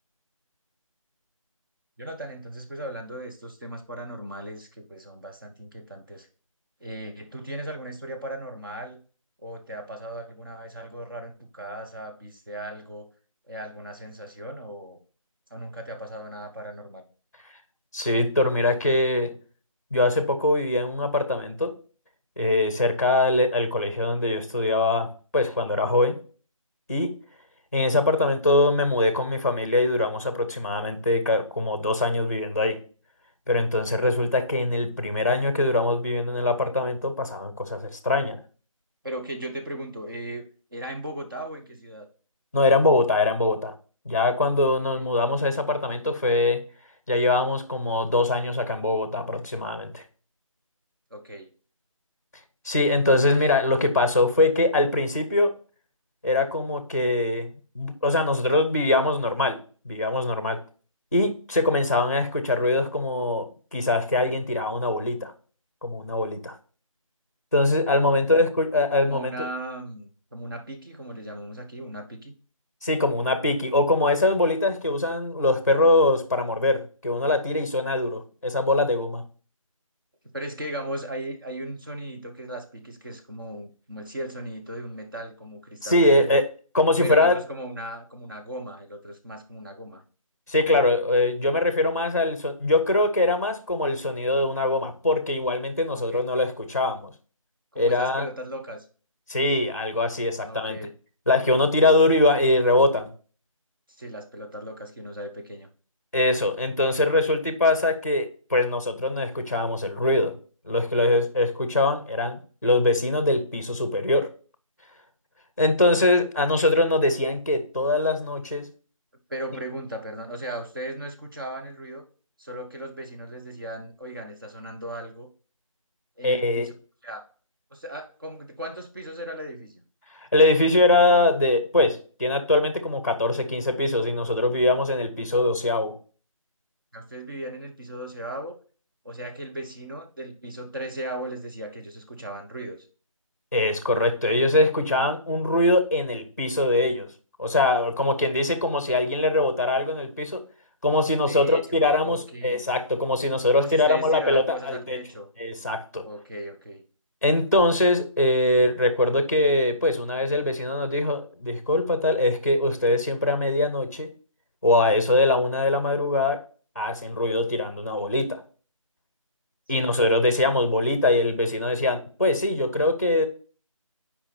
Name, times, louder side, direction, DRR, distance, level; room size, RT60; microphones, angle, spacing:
voice 1, 2.0-6.3 6.8-9.0 9.4-13.1 13.5-15.0 15.5-17.0 39.0-40.5 40.7-42.1 44.4-45.1 51.1-51.5 68.1-68.6 69.0-72.3 80.3-86.4 87.0-90.0 95.9-96.3 97.7-98.8 100.4-100.9 104.0-105.7 119.3-122.0 122.4-125.3 126.2-126.7 127.0-127.2 127.7-129.8 136.9-138.6 139.0-142.9 151.3-152.6 153.6-155.3 156.0-156.8 169.7-170.0, right 1 dB, 40° right, 4 dB, 1.0 m, -37 dB
voice 2, 17.9-19.3 19.9-21.7 22.4-25.1 25.3-26.2 26.9-27.1 27.7-32.8 33.5-38.4 42.5-43.7 44.0-46.6 47.1-50.0 52.7-55.5 56.2-57.5 57.7-59.6 59.8-60.6 61.1-65.3 65.8-66.5 67.5-69.3 72.8-79.2 85.8-86.5 86.7-87.4 90.5-97.1 97.8-98.3 99.3-100.8 101.3-103.1 106.1-110.3 110.7-114.3 115.6-118.7 126.2-126.7 130.3-136.0 143.5-147.1 147.4-150.4 150.8-152.2 152.4-155.0 155.4-156.0 157.2-164.1 164.6-166.4 166.8-168.4 169.7-173.3, left 2 dB, 30° left, 10 dB, 0.6 m, -22 dB
6.0 x 4.9 x 4.2 m, 0.40 s
figure-of-eight pair, 175°, 18 cm